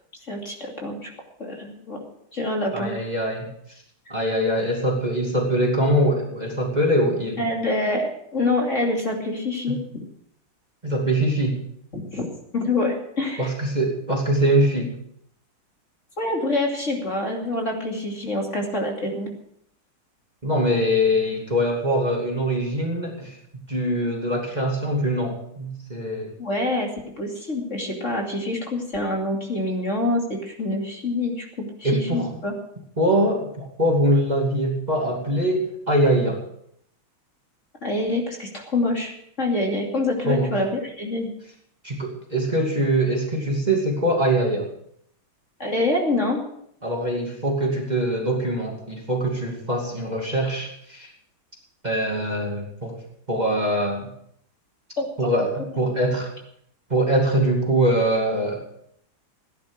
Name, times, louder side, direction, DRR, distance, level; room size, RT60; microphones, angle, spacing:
voice 1, 0.3-1.1 1.4-2.0 2.3-2.9 7.4-10.0 11.9-12.3 12.5-13.5 16.2-19.3 26.4-26.9 27.2-32.5 37.8-41.3 45.6-46.4 55.0-55.3, left 2 dB, 35° left, 0 dB, 3.0 m, -26 dB
voice 2, 2.7-3.5 4.1-7.4 9.7-9.8 10.8-11.6 13.4-14.9 20.4-23.4 23.7-26.3 31.8-32.3 33.0-36.4 40.2-40.5 41.8-44.7 46.8-51.1 51.8-53.0 53.3-54.1 55.2-56.3 56.9-58.6, right 1 dB, 20° right, 0 dB, 2.7 m, -23 dB
17.0 x 10.5 x 6.4 m, 0.70 s
omnidirectional pair, 2.2 m